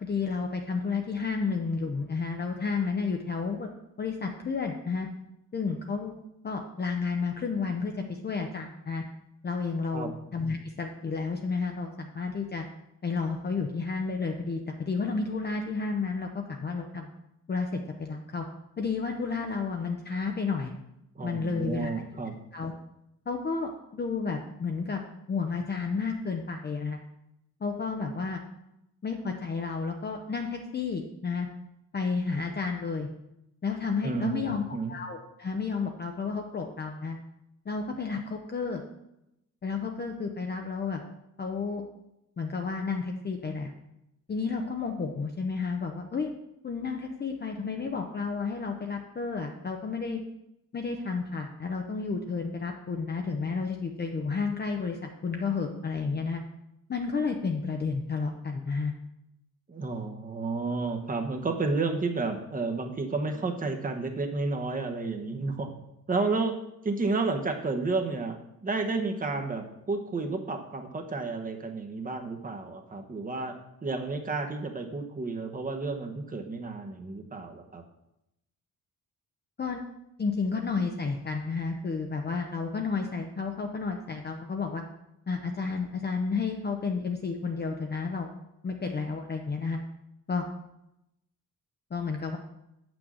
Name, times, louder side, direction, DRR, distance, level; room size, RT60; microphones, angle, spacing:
voice 1, 0.0-3.7 4.0-5.1 5.5-6.1 6.4-9.0 9.4-12.7 13.0-17.1 17.5-18.5 18.8-20.8 21.2-21.9 22.5-22.7 23.3-25.0 25.3-27.0 27.6-28.4 29.0-31.5 31.9-33.1 33.6-34.6 34.9-37.2 37.7-38.8 39.6-41.0 41.4-41.9 42.4-43.7 44.3-46.3 46.6-50.2 50.7-56.4 56.9-58.9 79.6-79.8 80.2-84.8 85.3-88.3 88.6-89.8 90.3-90.4 91.9-92.4, left 4 dB, 30° left, 3 dB, 0.7 m, -31 dB
voice 2, 21.1-22.4 34.0-34.9 59.7-65.7 66.1-66.6 66.8-73.5 73.8-77.8, right 3 dB, 25° right, 4 dB, 1.0 m, -31 dB
8.5 x 6.2 x 6.3 m, 0.85 s
wide cardioid pair, 165°, 35 cm